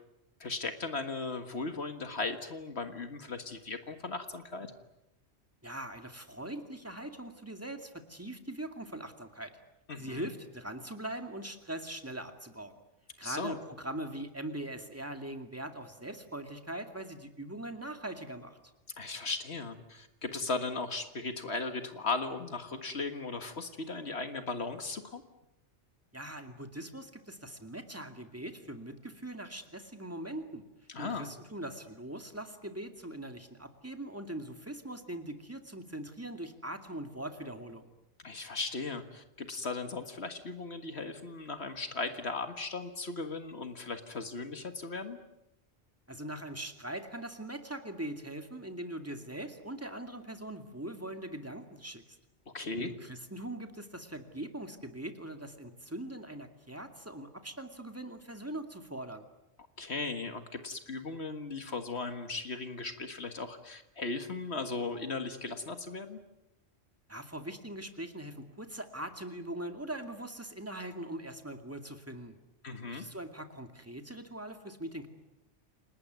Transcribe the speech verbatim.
Verstärkt dann eine wohlwollende Haltung beim Üben vielleicht die Wirkung von Achtsamkeit? Ja, eine freundliche Haltung zu dir selbst vertieft die Wirkung von Achtsamkeit. Sie Mhm. hilft, dran zu bleiben und Stress schneller abzubauen. Ach Gerade so. Programme wie M B S R legen Wert auf Selbstfreundlichkeit, weil sie die Übungen nachhaltiger macht. Ich verstehe. Gibt es da denn auch spirituelle Rituale, um nach Rückschlägen oder Frust wieder in die eigene Balance zu kommen? Ja, im Buddhismus gibt es das Metta-Gebet für Mitgefühl nach stressigen Momenten. Im Ah, Christentum das Loslassgebet zum innerlichen Abgeben und im Sufismus den Dekir zum Zentrieren durch Atem- und Wortwiederholung. ich verstehe. Gibt es da denn sonst vielleicht Übungen, die helfen, nach einem Streit wieder Abstand zu gewinnen und vielleicht versöhnlicher zu werden? Also nach einem Streit kann das Metta-Gebet helfen, indem du dir selbst und der anderen Person wohlwollende Gedanken schickst. Im Okay. Christentum gibt es das Vergebungsgebet oder das Entzünden einer Kerze, um Abstand zu gewinnen und Versöhnung zu fordern. Okay, und gibt es Übungen, die vor so einem schwierigen Gespräch vielleicht auch helfen, also innerlich gelassener zu werden? Ja, vor wichtigen Gesprächen helfen kurze Atemübungen oder ein bewusstes Innehalten, um erstmal Ruhe zu finden. Mhm. Möchtest du ein paar konkrete Rituale fürs Meeting?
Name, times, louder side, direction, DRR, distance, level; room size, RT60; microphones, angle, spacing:
voice 1, 0.4-4.7 9.9-10.3 13.2-13.6 19.0-25.2 30.9-31.3 38.2-45.2 52.5-52.9 59.8-66.2 72.6-73.1, left 3 dB, 65° left, 8 dB, 1.9 m, -37 dB
voice 2, 5.6-9.5 10.0-12.7 13.2-18.6 26.1-30.6 31.0-37.8 46.1-52.0 52.8-59.3 67.1-72.4 72.8-75.1, right 1 dB, 10° right, 6 dB, 2.4 m, -41 dB
29.0 x 19.5 x 9.5 m, 0.91 s
omnidirectional pair, 1.2 m